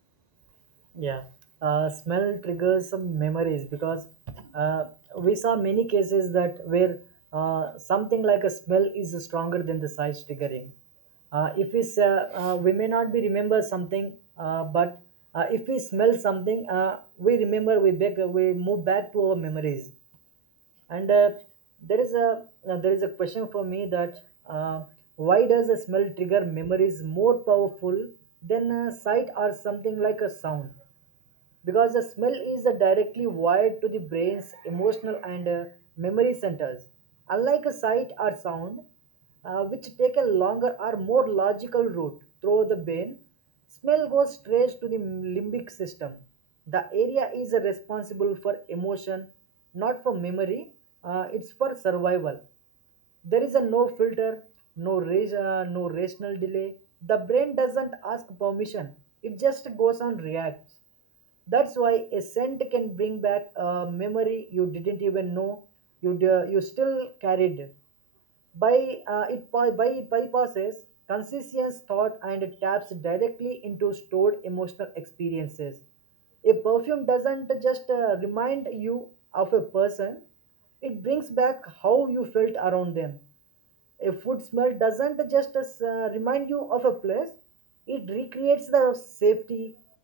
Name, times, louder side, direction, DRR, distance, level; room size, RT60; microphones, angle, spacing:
voice 1, 1.6-4.0 4.5-7.0 7.3-10.7 11.3-14.1 14.4-14.9 15.3-19.9 20.9-21.3 21.8-24.1 24.5-24.8 25.2-28.1 28.4-30.7 31.6-35.7 36.0-36.8 37.3-38.8 39.4-42.1 42.4-43.1 43.8-46.2 46.7-49.3 49.7-50.6 51.0-52.4 53.2-54.4 54.8-56.7 57.0-58.9 59.2-60.5 61.5-65.6 66.0-67.7 68.5-70.7 71.1-74.9 75.2-75.7 76.4-79.1 79.3-80.2 80.8-83.2 84.0-87.3 87.9-89.7, right 6 dB, 55° right, 10 dB, 0.4 m, -25 dB
8.2 x 6.5 x 2.5 m, 0.32 s
omnidirectional pair, 1.4 m